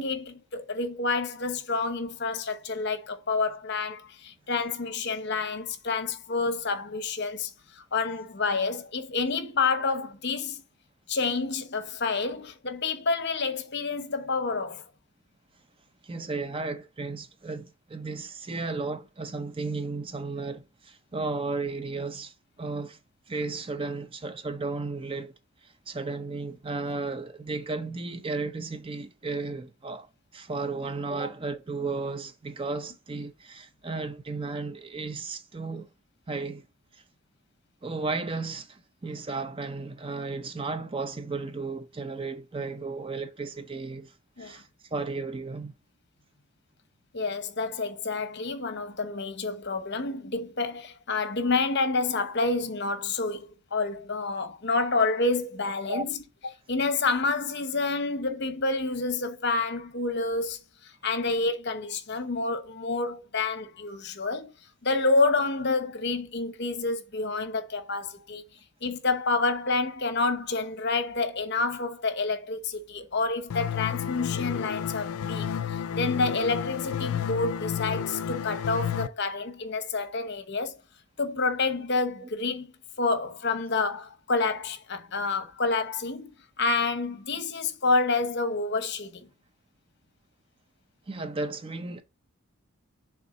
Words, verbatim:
It requires the strong infrastructure like a power plant, transmission lines, transfer submissions on wires. If any part of this change uh, fail, the people will experience the power off. Yes, I have experienced uh, this a lot. Uh, something in summer or areas uh, face sudden shut, shutdown. Let suddenly uh, they cut the electricity uh, uh, for one hour or two hours because the uh, demand is too high. Oh, why does this happen? Uh, it's not possible to generate like oh, electricity Yeah. for everyone. Yes, that's exactly one of the major problem. Dep- uh, demand and the supply is not so all uh, not always balanced. In a summer season, the people uses the fan, coolers, and the air conditioner more more than usual. The load on the grid increases beyond the capacity. If the power plant cannot generate the enough of the electricity, or if the transmission lines are weak, then the electricity board decides to cut off the current in a certain areas to protect the grid for, from the collapse, uh, uh, collapsing, and this is called as the oversheeting. Yeah, that's mean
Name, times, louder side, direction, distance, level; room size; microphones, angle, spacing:
voice 1, 0.0-7.5 7.8-10.6 11.1-14.8 44.4-44.6 47.1-56.2 56.7-60.6 61.0-64.5 64.8-68.4 68.8-75.5 75.7-80.7 81.2-82.7 83.0-86.3 86.6-89.3, left 3 dB, 50° left, 0.9 m, -28 dB
voice 2, 16.0-23.0 23.3-25.3 25.6-35.9 36.3-36.7 36.9-37.0 37.8-45.7 55.9-56.0 82.2-82.3 91.1-92.0, right 3 dB, 25° right, 0.5 m, -34 dB
sound 1, 73.5-79.1, left 8 dB, 80° left, 0.4 m, -31 dB
7.0 x 3.5 x 5.2 m
head